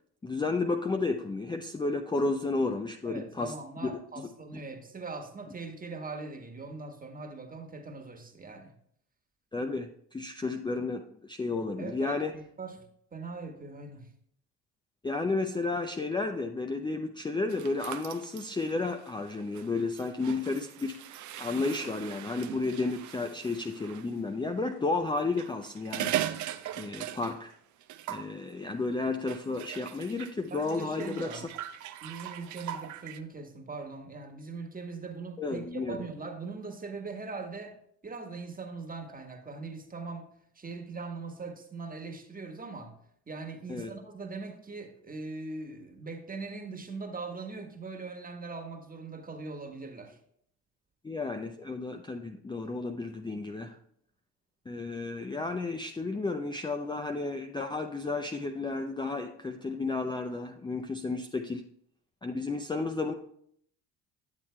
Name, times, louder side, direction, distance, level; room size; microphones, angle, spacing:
voice 1, 0.2-3.5 3.8-3.9 4.2-4.6 9.5-12.4 15.0-21.0 21.4-26.3 26.8-27.5 28.1-31.4 35.4-36.1 43.7-43.9 51.0-53.8 54.7-61.6 62.2-63.1, left 3 dB, 15° left, 0.5 m, -32 dB
voice 2, 3.0-8.7 11.8-14.1 30.5-31.5 32.0-37.8 38.0-40.2 40.5-42.9 43.3-50.2, right 4 dB, 25° right, 1.5 m, -41 dB
sound 1, 17.5-24.1 25.2-27.5 27.8-28.3 29.3-33.2, right 12 dB, 55° right, 0.6 m, -39 dB
9.6 x 7.0 x 2.2 m
hypercardioid pair, 60°, 35 cm